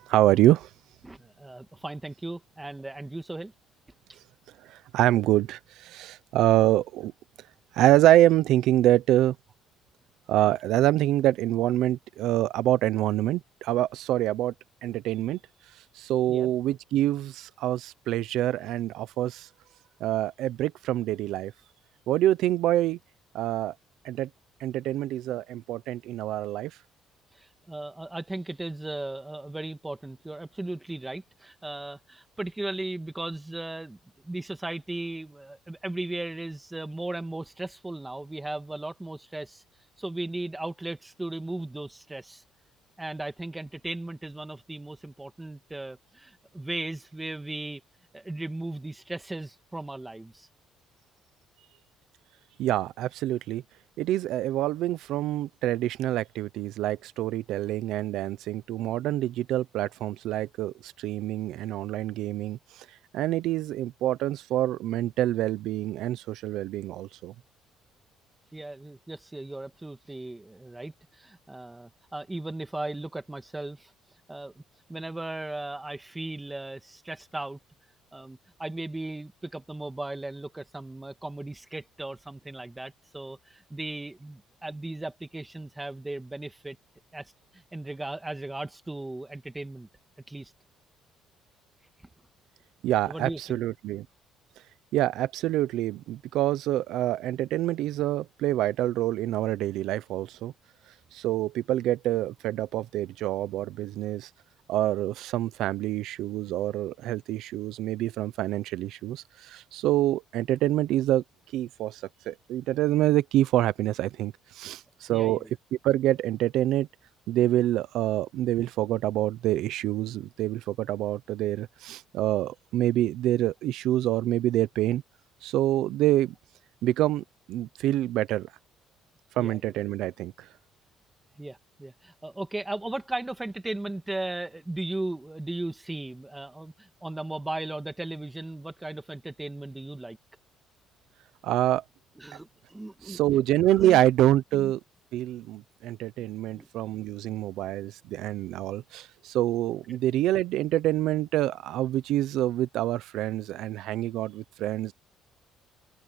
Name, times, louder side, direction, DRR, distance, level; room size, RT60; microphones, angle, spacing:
voice 1, 0.1-0.7 4.7-7.1 7.7-9.4 10.3-14.5 14.8-15.4 16.0-19.5 20.0-21.5 22.1-23.0 23.3-23.7 24.0-24.3 24.6-26.7 52.6-53.6 54.0-62.6 63.1-67.3 92.8-94.1 94.9-100.5 101.1-104.3 104.7-111.2 111.5-115.4 115.7-116.9 117.3-125.0 125.4-126.3 126.8-128.5 129.4-130.3 141.4-141.8 143.0-144.8 145.1-154.9, right 14 dB, 70° right, 0.8 m, -26 dB
voice 2, 1.0-3.5 4.1-4.2 16.3-16.5 27.4-34.0 34.2-39.6 40.0-42.4 43.0-47.8 48.1-50.5 68.5-73.9 74.3-74.6 74.9-77.6 78.1-86.8 87.1-89.9 90.3-90.5 93.1-93.6 115.1-115.5 129.4-129.7 131.4-140.2 142.2-143.4 143.8-144.0 144.5-144.7 146.2-146.3 146.5-146.7, right 2 dB, 10° right, 1.7 m, -37 dB
open air
cardioid pair, 170°, 0 cm